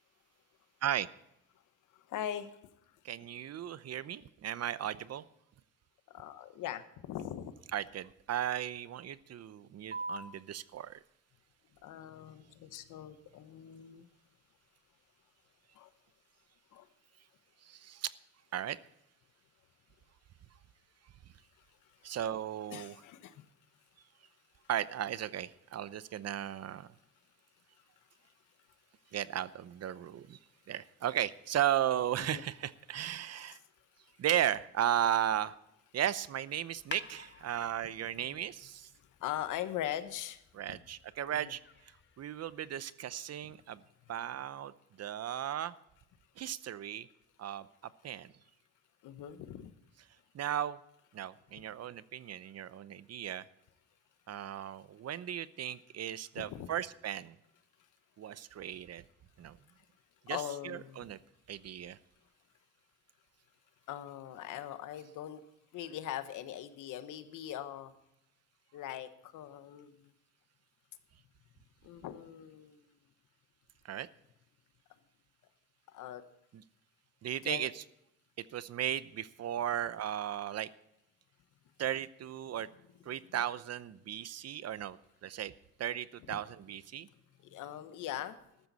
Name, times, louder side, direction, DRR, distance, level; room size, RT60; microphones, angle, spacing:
voice 1, 1.9-2.6 6.1-7.5 11.8-14.1 15.7-15.9 16.7-16.9 21.6-21.7 22.7-23.5 32.2-32.4 38.9-40.4 40.7-40.8 41.3-41.5 49.0-49.7 56.4-56.7 60.3-61.1 63.9-65.4 65.7-67.9 68.7-70.1 71.8-72.9 75.9-76.2 77.4-77.7 86.3-86.4 87.4-88.4, left 11 dB, 85° left, 11 dB, 1.2 m, -41 dB
voice 2, 3.0-5.2 7.7-11.0 17.6-18.1 18.5-18.8 22.0-23.0 24.7-26.9 29.1-30.4 30.7-33.6 34.2-35.6 35.9-38.9 40.5-41.6 42.2-43.8 44.1-44.7 45.0-45.7 46.4-47.1 47.4-47.7 48.0-48.3 50.3-50.8 51.1-53.5 54.3-57.3 58.2-59.0 59.4-59.6 60.2-61.2 61.5-62.0 73.8-74.1 76.5-76.6 77.2-77.8 78.4-80.7 81.8-82.7 83.1-85.5 85.8-87.1, right 11 dB, 55° right, 16 dB, 0.8 m, -35 dB
sound 1, 9.9-16.9, right 2 dB, 40° right, 1.4 m, -50 dB
sound 2, 36.7-42.8, left 6 dB, 40° left, 1.0 m, -52 dB
14.0 x 12.5 x 4.1 m, 0.82 s
cardioid pair, 90°, 30 cm